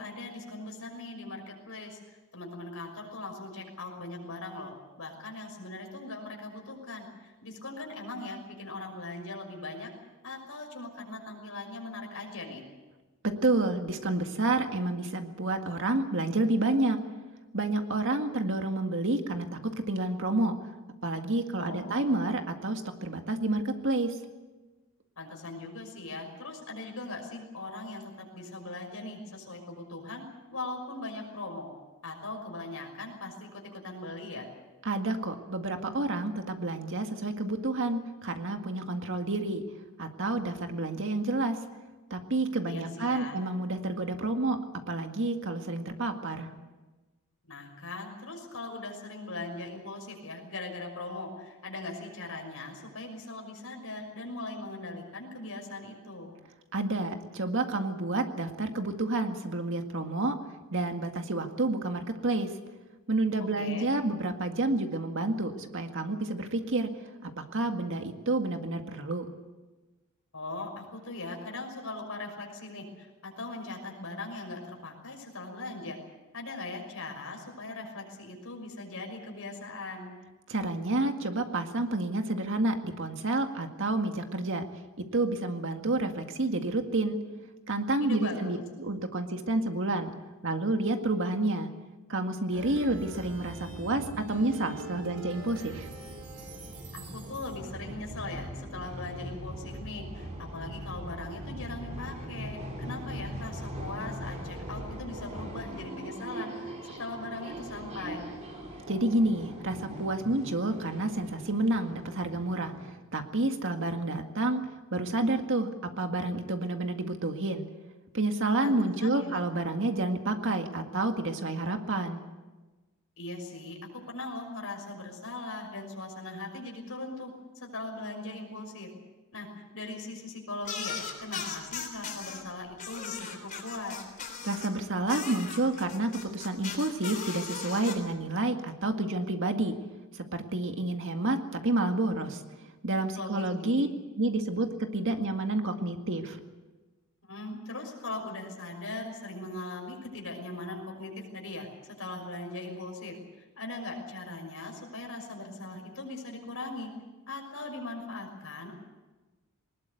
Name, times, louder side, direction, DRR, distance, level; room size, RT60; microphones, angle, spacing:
voice 1, 0.0-9.9 10.2-12.7 21.6-22.2 25.2-30.2 30.5-31.7 32.0-34.5 42.7-43.4 47.5-56.3 63.6-63.9 70.3-76.0 76.3-80.1 88.0-88.6 96.9-108.3 118.6-119.4 123.2-127.3 127.6-128.9 129.3-134.0 143.2-143.9 147.2-153.2 153.6-156.9 157.3-158.8, left 2 dB, 65° left, 2 dB, 6.0 m, -40 dB
voice 2, 13.2-17.0 17.5-19.5 19.9-20.5 21.0-24.1 34.9-39.6 40.0-41.6 42.1-44.6 44.9-46.5 56.7-60.3 60.7-62.5 63.1-66.9 67.2-69.3 80.5-84.6 85.1-87.2 87.7-90.1 90.4-91.7 92.1-95.9 108.9-112.7 113.1-114.6 114.9-115.7 116.0-117.7 118.1-122.2 134.4-139.7 140.3-141.4 141.6-142.4 142.8-143.9 144.2-144.7 144.9-146.4, right 2 dB, 60° right, 5 dB, 1.9 m, -29 dB
Plucked string instrument, 92.5-97.9, right 2 dB, 90° right, 5.6 m, -43 dB
sound 1, 95.6-112.9, right 1 dB, 30° right, 4.4 m, -41 dB
sound 2, 130.6-132.4 132.8-134.7 135.1-137.9, left 6 dB, 35° left, 3.8 m, -37 dB
21.0 x 20.0 x 8.3 m, 1.2 s
head